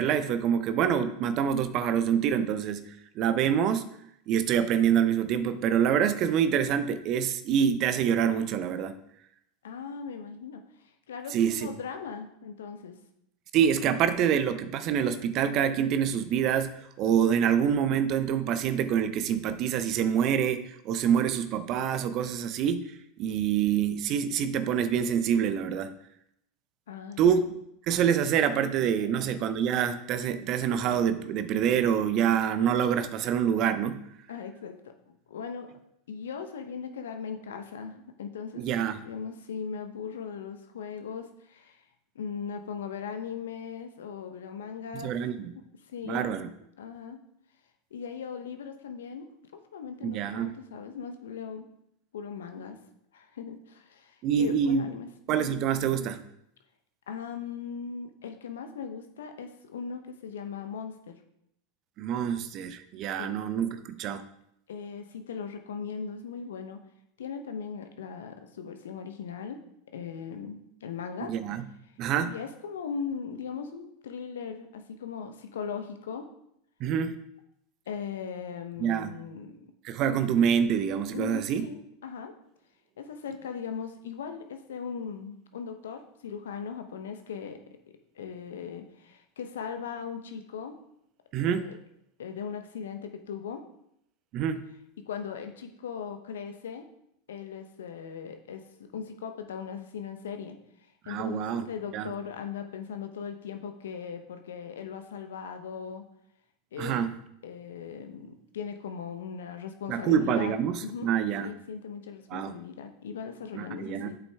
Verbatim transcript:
y fue como que, bueno, matamos dos pájaros de un tiro, entonces la vemos y estoy aprendiendo al mismo tiempo, pero la verdad es que es muy interesante, es y te hace llorar mucho, la verdad. Ah, me imagino. Claro, sí, es un sí. drama, entonces. Sí, es que aparte de lo que pasa en el hospital, cada quien tiene sus vidas, o en algún momento entra un paciente con el que simpatizas y se muere, o se muere sus papás, o cosas así, y sí, sí te pones bien sensible, la verdad. Ah, ¿Tú qué sueles hacer aparte de, no sé, cuando ya te has, te has enojado de, de perder o ya no logras pasar un lugar, ¿no? ah, exacto. Bueno, yo soy bien de quedarme en casa, entonces, Ya, digamos, si me aburro de los juegos, mm, me pongo a ver animes o veo mangas, Soberano. sí, Bárbaro. ajá. Y de ahí leo libros también. Últimamente no Ya. tanto, ¿sabes? Más leo puro mangas. ¿Y, Y bueno, y animes. cuál es el que más te gusta? Am, el que más me gusta es uno que se llama Monster. Monster. Ya, Sí, no, nunca he escuchado. eh, sí te lo recomiendo, es muy bueno. Tiene también la, su versión original, eh, el manga, Ya. y Ajá. es como un, digamos, un thriller así como psicológico. Ujú. Ya. em, Que juega con tu mente, digamos, y cosas así. sí, ajá. Es acerca, digamos, igual es de un, un doctor cirujano japonés que, eh, que salva a un chico Ujú. eh, eh, de un accidente que tuvo. Ujú. Y cuando el chico crece, él es, eh, es un psicópata, un asesino en serie. Ah, Entonces wow. este Ya. doctor anda pensando todo el tiempo que porque él lo ha salvado, Ajá. eh, eh, tiene como una La culpa, responsabilidad. digamos. Ujú, Ah, sí, ya. siente mucha Wow. responsabilidad y va Ah, desarrollando, sí, ya. sí.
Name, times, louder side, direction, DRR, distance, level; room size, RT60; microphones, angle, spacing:
voice 1, 0.0-3.9 4.3-9.0 11.3-11.7 13.5-22.9 23.2-25.9 27.2-27.5 27.9-34.0 38.6-38.9 44.9-45.5 46.1-46.5 50.0-50.5 54.2-54.9 55.3-56.2 62.0-64.2 71.2-71.6 72.0-72.3 76.8-77.2 78.8-79.2 79.8-81.6 91.3-91.7 94.3-94.6 101.1-101.6 101.9-102.1 106.8-107.1 109.9-111.5 112.3-112.6 113.5-114.1, right 8 dB, 45° right, 11 dB, 0.8 m, -26 dB
voice 2, 9.6-10.6 11.1-12.9 13.7-14.3 26.9-27.5 29.0-29.3 34.3-34.8 35.1-35.7 36.1-38.7 39.0-41.8 42.1-45.1 45.9-46.3 46.8-47.2 47.9-49.3 49.7-51.7 52.1-52.8 53.1-55.1 55.4-55.6 57.1-61.1 63.2-63.5 64.7-66.8 67.2-69.6 69.9-71.3 72.2-76.3 77.9-79.7 81.1-82.3 83.0-87.6 87.9-90.8 91.4-91.8 92.2-93.6 95.1-96.9 97.3-98.6 98.9-100.6 101.1-106.0 106.7-107.1 107.4-110.5 110.8-111.1 111.4-114.2, left 6 dB, 75° left, 7 dB, 0.9 m, -39 dB
8.2 x 6.0 x 3.5 m, 0.77 s
hypercardioid pair, 90°, 0 cm